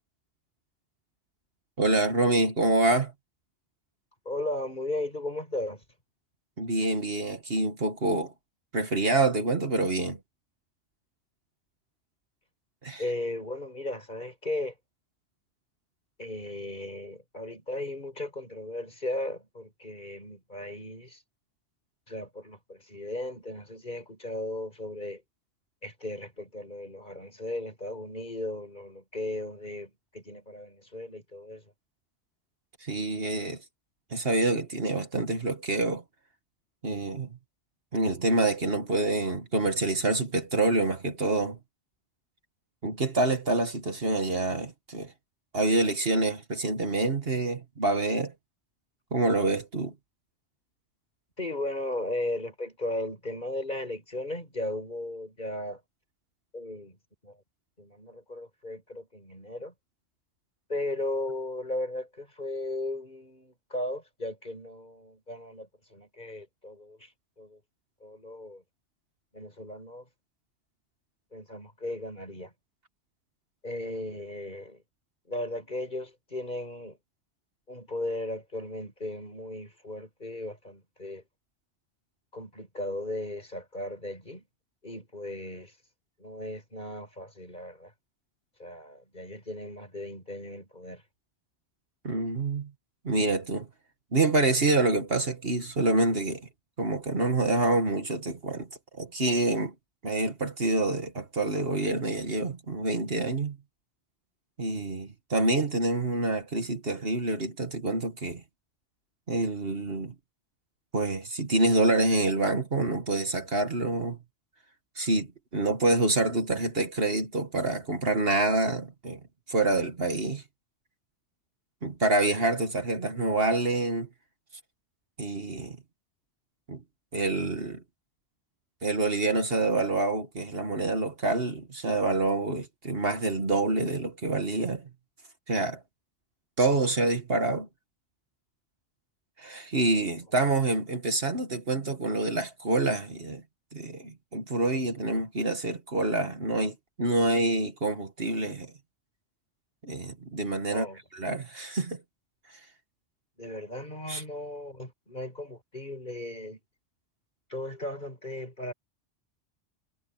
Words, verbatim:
Hola Romy, ¿cómo va? Hola, muy bien. ¿Y tú cómo estás? Bien, bien, aquí un poco resfriado, te cuento, pero bien. Eh, bueno, mira, sabes que ahorita hay mucha controversia porque mi país, o sea, por los presidentes, no sé si has escuchado sobre este respecto a lo de los aranceles de Estados Unidos, los bloqueos de, que tiene para Venezuela y todo eso. Sí, he, he sabido que tiene bastantes bloqueos eh, en el tema de que no pueden comercializar su petróleo, más que todo. ¿En qué tal está la situación allá? Este, ¿ha habido elecciones recientemente? ¿Va a haber? ¿Cómo lo ves tú? Sí, bueno, eh, respecto al tema de las elecciones, ya hubo, ya, eh, si no si mal no recuerdo, fue creo que en enero. Pero la verdad que fue un caos, ya que no ganó la persona que todos, todos, todos los venezolanos pensamos que ganaría. Eh, la verdad que ellos tienen un poder actualmente muy fuerte, bastante complicado de sacar de allí, y pues no es nada fácil, la verdad. O sea, ya ellos tienen más de veinte años en el poder. Mm, Mira tú, bien parecido a lo que pasa aquí, solamente que como que no nos dejamos mucho, te cuento. Aquí eh, el partido de- actual de gobierno ya lleva como veinte años y también tenemos una crisis terrible. Ahorita te cuento que el, pues si tienes dólares en el banco no puedes sacarlo, si no puedes usar tu tarjeta de crédito para comprar nada eh, fuera del país, para viajar tus tarjetas no valen. Y el, el boliviano se ha devaluado, que es la moneda local, se ha devaluado este, más del doble de lo que valía. O sea, todo se ha disparado. Y estamos em- empezando, te cuento, con lo de las colas. Y, este, hoy por hoy ya tenemos que ir a hacer colas. No hay, no hay combustible eh, de manera Wow. regular. De verdad no, no, no hay combustible, todo está bastante para...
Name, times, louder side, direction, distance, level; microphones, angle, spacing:
voice 1, 1.8-3.1 6.6-8.3 8.7-10.2 12.8-13.0 32.8-33.6 34.1-36.0 36.8-37.4 37.9-41.6 42.8-45.1 45.5-48.3 49.1-49.9 92.0-92.7 93.0-93.7 94.1-96.5 96.8-98.7 99.0-99.7 100.0-103.6 104.6-108.4 109.3-110.1 110.9-114.2 115.0-115.3 115.5-119.2 119.5-120.4 121.8-124.1 125.2-125.8 126.7-126.8 127.1-127.8 128.8-134.8 135.5-135.8 136.6-137.7 139.4-143.4 143.7-148.7 149.8-150.9 151.1-152.0 154.1-154.2, right 2 dB, 55° right, 2.1 m, -27 dB
voice 2, 4.2-5.8 13.0-14.7 16.2-21.2 22.1-25.2 25.8-31.7 51.4-55.8 56.5-57.0 57.2-57.4 57.8-59.7 60.7-67.1 67.4-67.6 68.0-68.6 69.3-70.1 71.3-72.5 73.6-74.8 75.3-77.0 77.7-81.2 82.3-84.4 84.8-85.7 86.2-87.9 88.6-91.0 150.7-151.0 153.4-156.6 157.5-158.7, left 1 dB, 40° left, 6.4 m, -36 dB
omnidirectional pair, 1.2 m